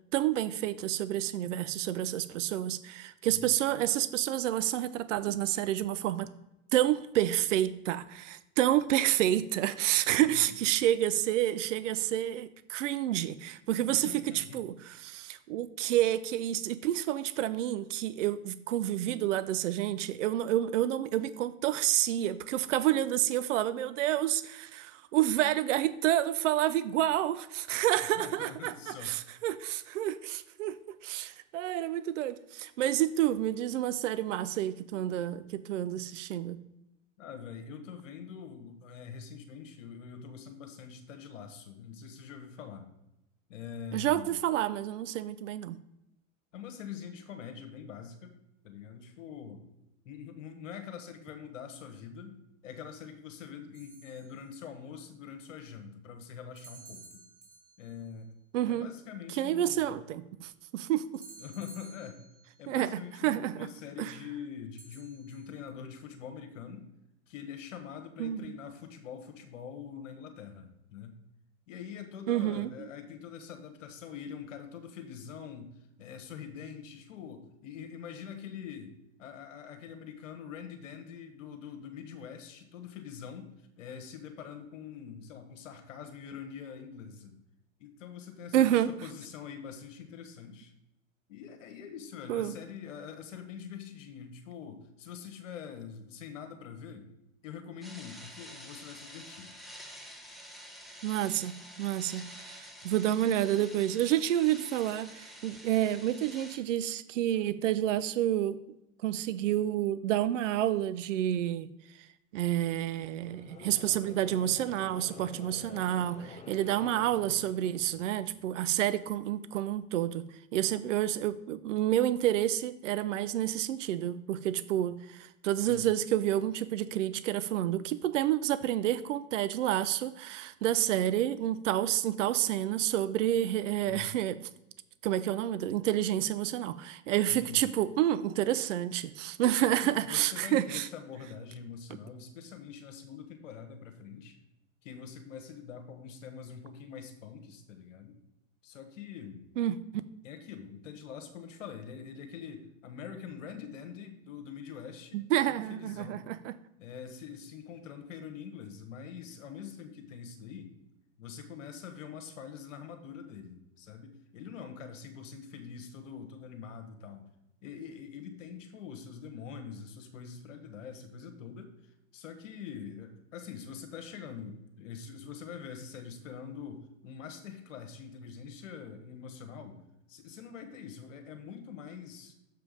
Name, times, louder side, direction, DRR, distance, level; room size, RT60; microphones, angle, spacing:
voice 1, 0.1-6.3 6.7-30.8 31.0-36.6 43.9-45.8 58.5-58.9 59.3-61.2 62.7-63.7 64.0-64.1 68.2-68.5 72.3-72.7 88.5-88.9 92.3-92.5 101.0-101.5 101.8-108.6 109.0-111.7 112.3-120.3 120.5-134.4 135.0-140.9 149.6-149.8 155.1-156.5, right 12 dB, 65° right, 14 dB, 0.6 m, -29 dB
voice 2, 10.2-10.6 13.9-14.6 28.0-29.1 37.2-42.9 43.5-44.4 46.5-48.3 48.6-49.6 50.0-57.1 57.8-58.3 58.7-60.0 61.4-62.2 62.6-66.9 67.3-71.2 71.7-83.5 83.8-87.3 87.8-90.7 91.3-97.1 97.4-99.5 125.7-125.9 133.9-134.1 137.3-137.8 139.6-144.4 144.8-148.2 148.6-149.4 150.2-156.3 156.8-160.7 161.2-167.2 167.6-182.3, left 7 dB, 65° left, 7 dB, 1.4 m, -44 dB
sound 1, 53.7-54.5 56.6-58.1 61.1-62.6 64.8-65.7, right 3 dB, 20° right, 2.3 m, -53 dB
sound 2, 97.8-106.6, equal, ahead, 1.1 m, -49 dB
Conversation / Crowd, 113.2-118.5, left 5 dB, 15° left, 0.8 m, -49 dB
6.9 x 5.0 x 4.9 m, 0.86 s
figure-of-eight pair, 95°, 41 cm